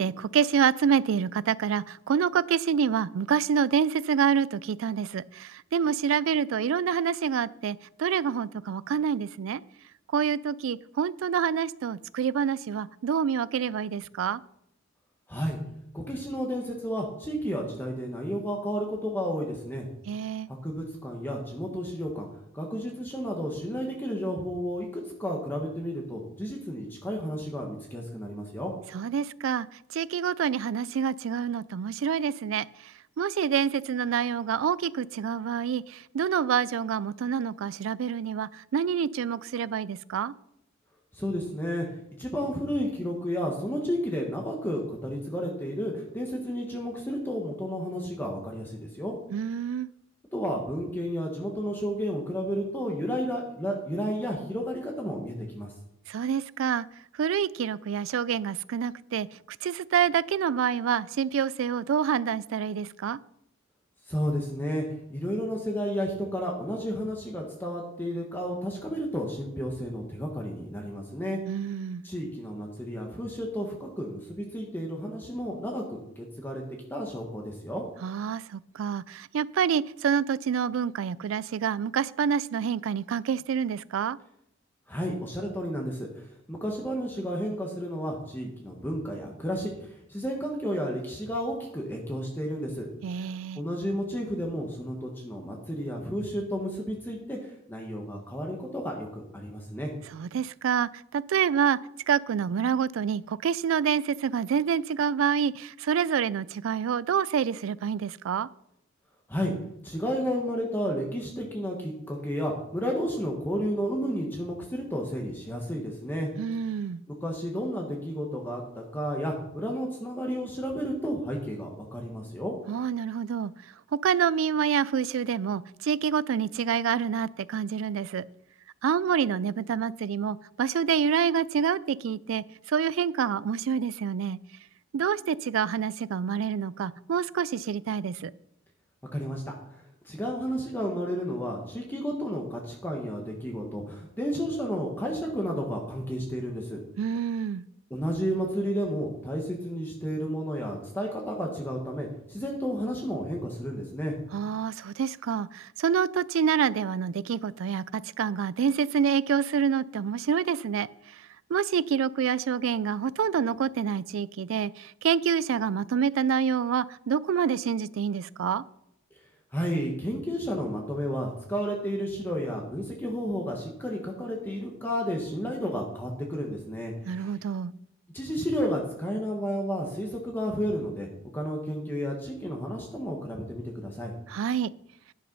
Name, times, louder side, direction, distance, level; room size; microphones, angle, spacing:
voice 1, 0.0-9.6 10.1-14.4 20.1-20.5 28.9-29.7 29.9-40.3 49.3-49.9 56.1-56.9 57.2-59.3 59.6-63.2 71.5-72.0 78.0-84.2 93.0-93.6 100.1-101.8 102.1-108.5 116.4-117.0 122.7-123.5 123.9-128.2 128.8-134.4 134.9-138.3 147.0-147.6 154.3-160.9 161.5-168.6 177.1-177.7 184.3-184.7, right 7 dB, 85° right, 0.3 m, -27 dB
voice 2, 15.9-19.9 20.5-22.3 22.5-28.7 41.1-41.9 42.2-49.2 50.3-55.7 64.1-71.4 72.0-77.8 84.9-92.9 93.1-99.9 109.3-109.5 109.8-116.3 117.1-122.6 139.1-139.4 140.0-146.8 147.9-154.1 169.5-177.3 178.1-181.1 181.3-184.1, equal, 10° left, 1.2 m, -32 dB
10.5 x 6.3 x 5.3 m
head